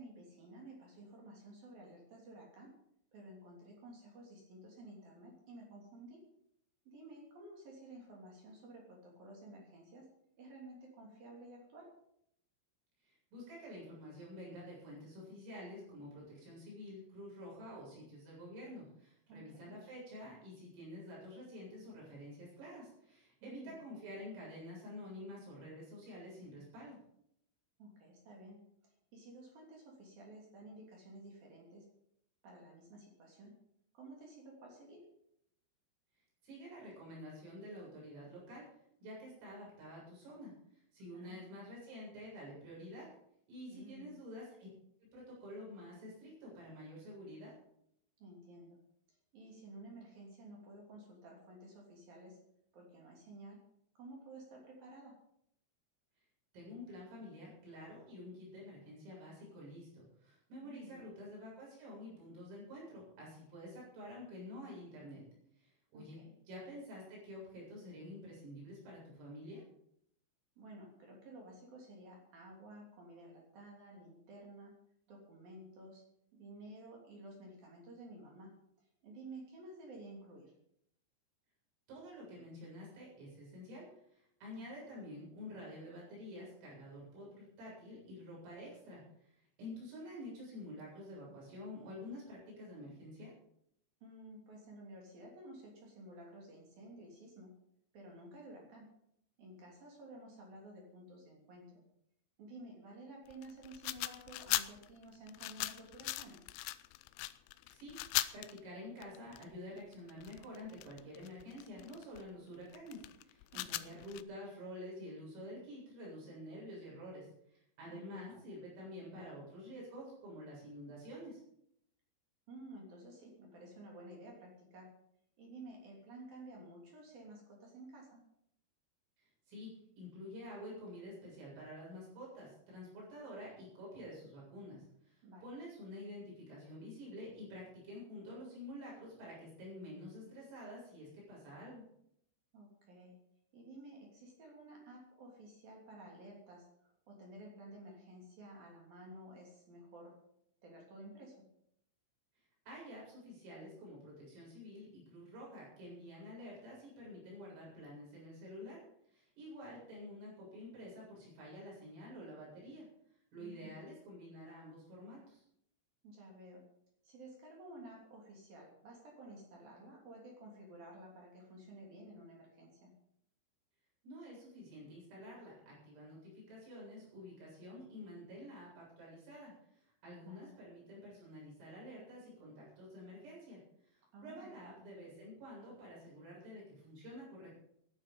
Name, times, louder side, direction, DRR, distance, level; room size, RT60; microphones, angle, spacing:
voice 1, 0.0-2.7 3.1-6.2 6.9-10.1 10.4-11.9 19.3-19.7 23.4-23.8 27.8-31.9 32.4-33.5 33.9-35.0 41.1-41.5 43.7-44.1 48.2-48.8 49.1-52.4 52.7-53.6 53.9-55.1 60.6-61.0 65.9-66.3 70.6-74.7 75.1-76.0 76.3-78.5 79.0-80.5 84.5-84.8 94.0-97.5 97.9-98.9 99.4-101.8 102.4-106.5 113.5-114.0 117.9-118.4 122.5-124.9 125.4-128.2 135.2-135.4 142.5-143.2 143.5-150.1 150.6-151.4 163.4-163.8 166.0-166.6 167.0-172.9 180.2-180.4 184.1-184.5, right 1 dB, 50° right, -1 dB, 4.5 m, -53 dB
voice 2, 13.0-27.0 36.4-38.7 39.0-40.5 40.9-43.1 43.5-44.7 45.0-47.5 56.5-65.2 65.6-66.2 66.5-69.6 81.9-83.9 84.1-93.3 107.6-121.4 129.5-129.7 130.0-141.8 152.7-158.8 159.1-162.9 163.3-165.4 174.0-187.6, left 1 dB, 75° right, -5 dB, 10.5 m, -49 dB
sound 1, 103.3-108.6 109.0-112.2 112.7-114.2, left 17 dB, 90° left, 3.4 m, -40 dB
16.5 x 12.0 x 5.4 m, 0.72 s
omnidirectional pair, 6.0 m